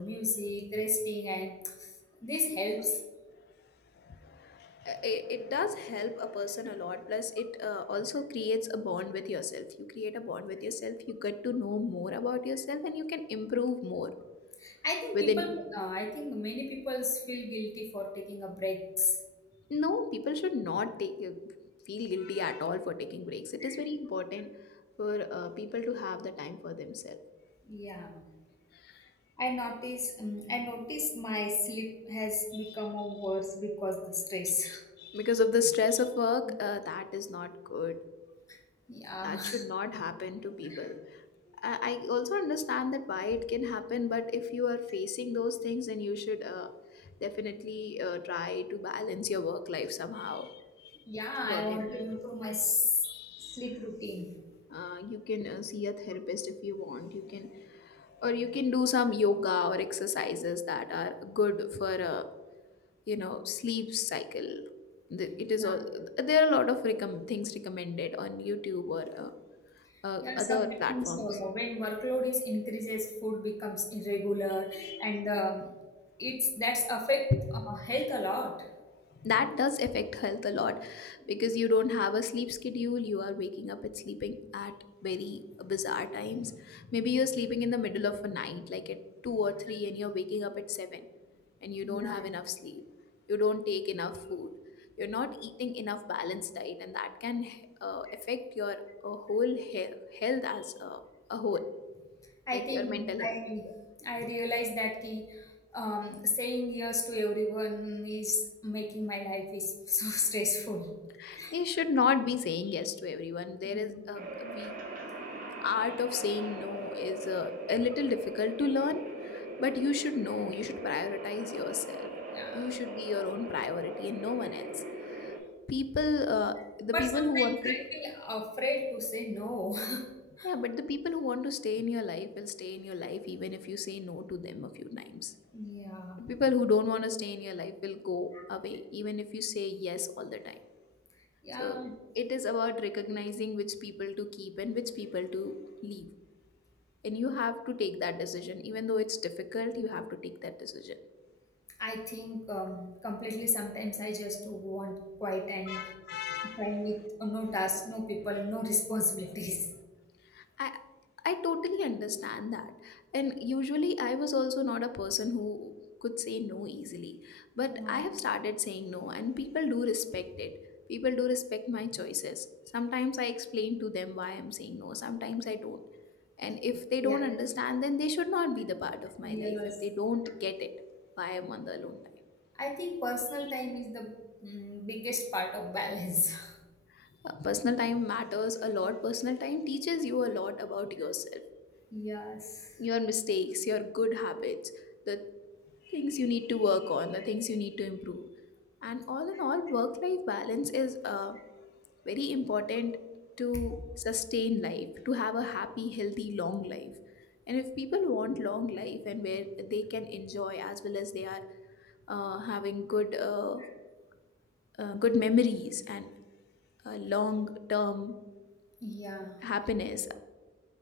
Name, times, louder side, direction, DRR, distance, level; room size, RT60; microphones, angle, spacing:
voice 1, 0.0-1.9 2.2-3.0 14.6-19.2 23.6-23.8 27.6-28.2 29.4-34.8 38.5-38.6 38.9-39.6 40.7-40.9 51.1-52.9 53.5-54.3 65.5-65.8 70.2-75.7 76.2-77.3 77.7-78.7 91.8-92.2 98.1-98.2 102.5-103.6 104.0-110.9 111.3-111.5 113.6-114.0 122.3-122.7 125.0-125.1 126.9-130.1 130.4-130.5 135.5-136.2 138.3-138.4 141.4-141.9 151.8-155.9 156.4-159.7 167.5-168.0 177.0-177.2 179.2-179.7 182.6-184.1 184.4-186.6 191.9-192.7 218.8-219.4, left 2 dB, 20° left, 4 dB, 0.6 m, -34 dB
voice 2, 4.1-14.1 15.1-15.4 19.7-21.4 21.9-24.5 25.0-27.2 28.8-28.9 35.0-38.0 39.2-41.2 41.6-50.9 51.4-51.9 53.0-53.6 54.7-62.2 63.1-64.6 65.1-69.3 70.0-71.4 74.7-75.0 77.3-77.4 79.2-83.8 84.1-84.7 85.0-91.0 91.6-92.8 93.3-94.5 95.0-101.0 101.3-101.6 102.5-103.3 111.2-114.7 115.6-122.1 122.5-124.7 125.1-125.4 125.7-127.7 130.4-135.3 136.2-140.6 141.6-141.8 142.2-146.1 147.0-151.0 155.7-156.6 160.3-160.8 161.2-165.7 166.0-170.5 170.9-172.5 172.7-175.8 176.4-180.7 181.2-182.0 187.2-191.5 192.5-194.6 195.1-195.2 195.9-198.3 198.8-201.4 202.1-203.0 203.4-203.8 204.0-206.9 207.5-211.4 212.1-213.6 214.8-216.1 216.8-218.1 219.4-220.1, left 5 dB, 55° left, 14 dB, 0.3 m, -32 dB
sound 1, 114.1-125.4, right 2 dB, 45° right, 0.9 m, -40 dB
5.7 x 4.7 x 3.6 m, 1.2 s
head